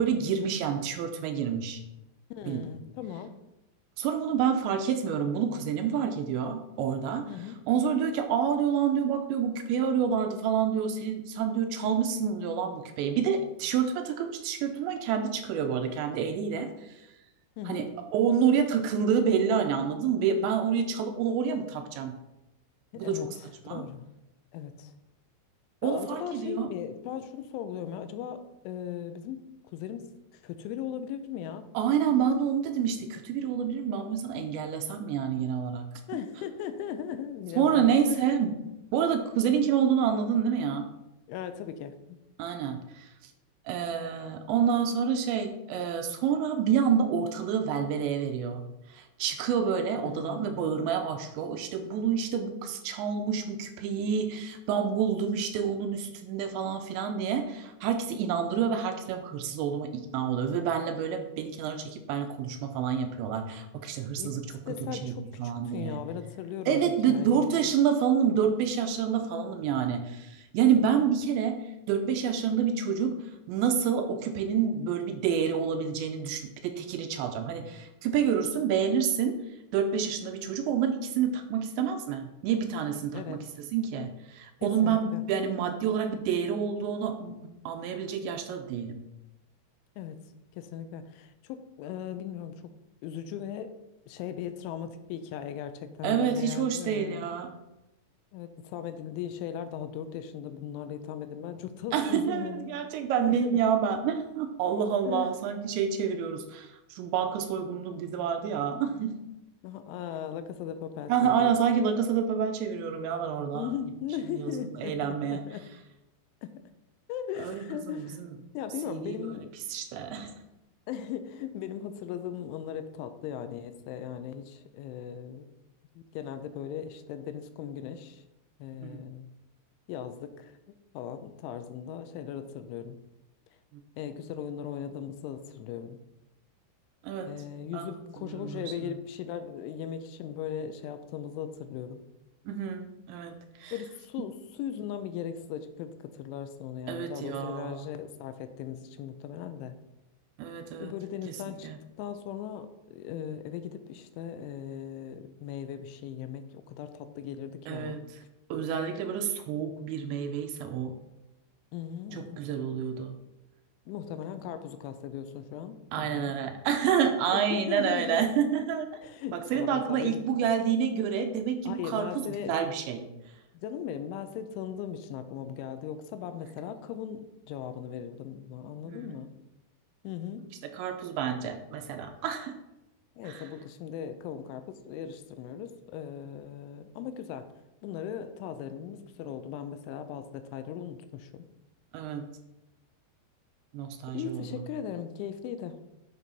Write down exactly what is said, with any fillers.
Böyle girmiş yani tişörtüme girmiş. Bildiğin. Hımm, tamam. Sonra bunu ben fark etmiyorum. Bunu kuzenim fark ediyor orada. Hı hı. Ondan sonra diyor ki aa diyor lan diyor bak diyor bu küpeyi arıyorlardı falan diyor. Senin, sen diyor çalmışsın diyor lan bu küpeyi. Bir de tişörtüme takılmış tişörtümden kendi çıkarıyor bu arada kendi eliyle. Hı hı. Hani onun oraya takıldığı belli hani anladın mı? Ben orayı çalıp onu oraya mı takacağım? Bu da çok Evet, saçma. doğru. Evet. Ya, Onu fark acaba şey ediyor. mi? Ben şunu sorguluyorum ya. Acaba e, bizim kuzenimiz kötü biri olabilir mi ya? Aynen ben de onu dedim işte kötü biri olabilir mi? Ben bunu sana engellesem mi yani genel olarak? Sonra Bilemedim. neyse. Bu arada kuzenin kim olduğunu anladın değil mi ya? Evet, tabii ki. Aynen. Ee, ondan sonra şey e, sonra bir anda ortalığı velveleye veriyor. Çıkıyor böyle odadan ve bağırmaya başlıyor. İşte bunu işte bu kız çalmış bu küpeyi. Ben buldum işte onun üstünde falan filan diye. Herkesi inandırıyor ve herkes benim hırsız olduğuma ikna oluyor. Ve benle böyle beni kenara çekip benimle konuşma falan yapıyorlar. Bak işte hırsızlık çok Ve kötü bir sen şey çok falan küçüktün diye. ya. Ben hatırlıyorum bu Evet dört hikayeyi. yaşında falanım, dört beş yaşlarında falanım yani. Yani ben bir kere dört beş yaşlarında bir çocuk nasıl o küpenin böyle bir değeri olabileceğini düşünüp bir de tekini çalacağım. Hani küpe görürsün, beğenirsin. dört beş yaşında bir çocuk onların ikisini takmak istemez mi? Niye bir tanesini takmak Evet. istesin ki? Onun ben Kesinlikle. yani maddi olarak bir değeri olduğunu anlayabilecek yaşta da değilim. Evet. Kesinlikle. Çok e, bilmiyorum, çok üzücü ve şey, bir travmatik bir hikaye gerçekten Evet, yani, hiç hoş değil e, ya. evet, itham edildiği şeyler, daha dört yaşında bunlarla itham edilmen çok tatsız Evet, yani. gerçekten neyim ya ben? Allah Allah, sanki şey çeviriyoruz. Şu banka soygunlu dizi vardı ya. Aha, La Casa de Papel Yani aynen çeviriyorsun. sanki La Casa de Papel çeviriyorum ya ben orada. Gitmişim yazın eğlenmeye. Öyle kızım bizim Ya bilmiyorum, seri benim böyle pis işte. benim hatırladığım anlar hep tatlı yani, niyeyse yani, hiç e, genelde böyle işte deniz, kum, güneş, e, Hı. yazlık falan tarzında şeyler hatırlıyorum. E, güzel oyunlar oynadığımızı hatırlıyorum. E, Evet ben Yüzüp koşa hatırlıyorum koşa eve hepsini. gelip bir şeyler yemek için böyle şey yaptığımızı hatırlıyorum. Hı hı, evet. Böyle su, su yüzünden bir gereksiz acıkırdık, hatırlarsın onu yani. Evet Daha doğrusu ya. enerji sarf ettiğimiz için muhtemelen de. Evet Ve evet böyle denizden kesinlikle. çıktıktan sonra e, eve gidip işte e, meyve bir şey yemek o kadar tatlı gelirdi ki bana. Evet. Özellikle böyle soğuk bir meyveyse o Hı hı. çok güzel oluyordu. Muhtemelen karpuzu kastediyorsun şu an. Aynen öyle. Aynen öyle. Bak senin de Tamam, aklına sen ilk bu benim. geldiğine göre demek ki bu Hayır, ben karpuz güzel seni, bir şey. canım benim, ben seni tanıdığım için aklıma bu geldi. Yoksa ben mesela kavun cevabını verirdim buna, anladın Hmm. mı? Hı hı. İşte karpuz bence mesela. Neyse, burada şimdi kavun karpuz yarıştırmıyoruz. Ee, ama güzel. Bunları tazelememiz güzel oldu. Ben mesela bazı detayları unutmuşum. Evet. Nostalji İyi, teşekkür oldu. ederim. Keyifliydi.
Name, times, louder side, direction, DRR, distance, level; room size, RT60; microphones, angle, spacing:
voice 1, 0.0-1.8 2.5-2.6 4.0-7.3 7.7-16.7 17.7-17.9 18.1-22.1 23.0-23.3 23.7-23.8 25.8-26.7 31.7-35.9 37.6-38.6 38.9-40.9 42.4-43.1 43.7-48.6 48.9-64.7 65.0-66.0 66.7-73.2 73.5-79.4 79.7-83.4 83.7-89.0 96.0-97.6 101.9-109.2 111.1-113.7 114.4-114.5 114.8-115.4 117.4-118.3 118.9-119.2 119.7-120.4 128.8-129.0 137.0-137.3 137.7-137.9 138.3-138.9 142.5-143.7 146.9-147.8 150.4-150.9 151.3-151.4 151.6-151.8 157.7-158.0 158.5-160.9 162.1-163.2 165.9-168.9 169.3-173.1 178.8-179.1 180.7-182.5 183.2-183.4 191.9-192.3 193.7-194.5, right 7 dB, 85° right, 6 dB, 2.8 m, -28 dB
voice 2, 2.3-3.3 7.3-7.6 17.6-17.9 22.9-24.0 24.5-24.9 25.8-29.4 29.7-31.7 36.1-38.3 41.3-42.2 50.0-50.5 64.2-64.4 64.7-67.5 83.1-83.4 84.6-85.2 90.0-90.2 90.5-92.7 93.0-93.7 94.1-97.2 98.3-102.7 103.2-103.6 105.0-105.3 109.6-111.5 113.5-115.7 116.4-116.5 117.1-118.2 118.5-119.5 120.9-125.5 126.0-128.2 128.6-129.3 129.9-130.6 130.9-133.0 134.0-136.0 137.3-142.0 143.7-149.8 150.8-151.7 152.0-158.0 158.5-158.7 161.7-162.4 163.9-166.4 167.3-168.2 169.0-170.2 171.7-172.6 173.5-179.3 180.0-180.4 183.2-187.5 187.8-191.5 194.1-195.8, left 9 dB, 85° left, 10 dB, 3.1 m, -38 dB
11.0 x 6.2 x 4.1 m, 0.94 s
omnidirectional pair, 5.4 m